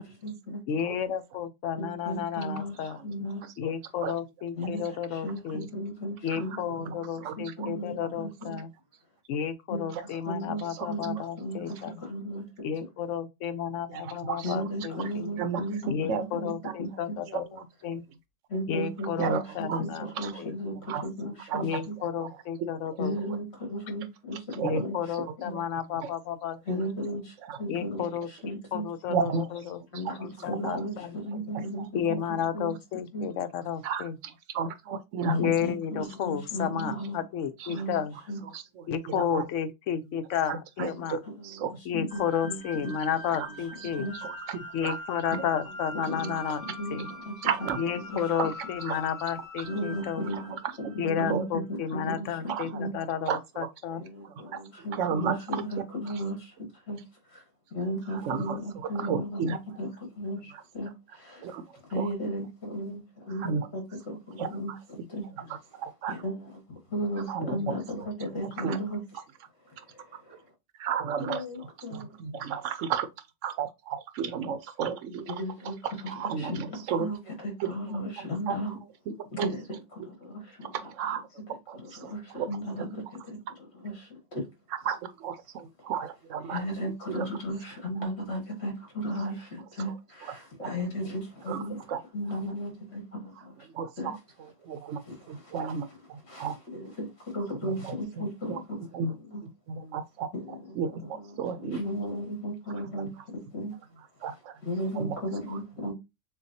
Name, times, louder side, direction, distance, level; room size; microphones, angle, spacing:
voice 1, 0.0-0.6 1.8-2.8 3.0-3.4 4.5-7.1 7.4-8.6 9.7-9.9 10.3-12.5 14.4-16.5 16.8-17.2 18.5-22.0 23.0-25.0 25.4-25.5 26.7-28.0 28.4-28.9 29.9-32.7 33.1-33.3 35.2-38.0 38.3-38.4 40.8-42.6 42.8-43.0 44.0-44.1 45.3-45.5 46.0-47.3 47.9-48.2 49.7-50.6 50.9-52.9 54.0-56.6 56.9-57.0 57.3-57.4 57.7-61.6 61.9-65.3 66.1-69.0 69.9-70.4 71.2-72.2 75.3-78.8 79.3-80.9 81.5-83.4 83.7-84.5 86.5-91.9 92.1-93.6 94.0-94.2 95.0-96.0 96.3-98.9 99.2-99.4 100.3-103.8 104.6-105.9, equal, 60° left, 2.0 m, -35 dB
voice 2, 0.7-3.0 3.6-5.7 6.2-8.7 9.3-12.0 12.6-15.3 15.9-18.0 18.7-20.1 20.4-20.6 21.6-23.2 24.6-26.6 27.7-28.3 28.7-29.8 30.2-31.2 31.9-34.2 35.4-38.2 38.9-41.2 41.9-44.1 44.7-46.6 46.9-47.1 47.8-50.3 51.0-54.0, left 8 dB, 85° left, 1.0 m, -32 dB
voice 3, 7.2-7.7 8.0-8.1 10.7-10.9 13.9-14.7 14.9-15.0 15.4-15.6 16.1-16.3 16.6-16.7 17.3-17.6 19.2-19.4 19.7-20.4 20.9-21.0 21.5-21.8 22.2-22.3 24.6-24.8 26.0-26.1 27.5-27.6 29.1-29.5 29.7-30.2 30.6-30.8 31.5-31.6 33.8-35.5 38.5-38.6 39.1-39.4 40.5-41.2 41.4-41.7 43.4-43.5 44.5-45.0 47.4-47.8 48.4-48.5 48.9-49.0 50.3-50.4 51.3-51.5 52.5-52.6 53.3-53.7 54.5-54.6 54.9-55.6 58.1-59.6 61.4-61.7 62.0-62.1 63.4-63.7 64.4-64.8 65.4-65.5 65.8-66.1 67.3-67.7 68.6-68.8 70.8-73.1 73.4-75.3 76.1-77.1 77.6-77.7 78.5-78.6 79.1-79.5 80.7-81.3 81.7-82.5 84.9-86.6 87.1-87.3 89.2-89.3 90.6-90.7 91.5-91.6 91.9-92.0 93.7-94.2 94.6-95.0 95.3-96.6 97.6-98.6 98.9-99.1 99.7-100.3 100.7-101.8 104.2-104.5 105.0-105.1, right 6 dB, 85° right, 1.0 m, -33 dB
sound 1, 42.1-51.3, left 1 dB, 35° left, 0.7 m, -42 dB
6.7 x 2.3 x 2.7 m
omnidirectional pair, 1.3 m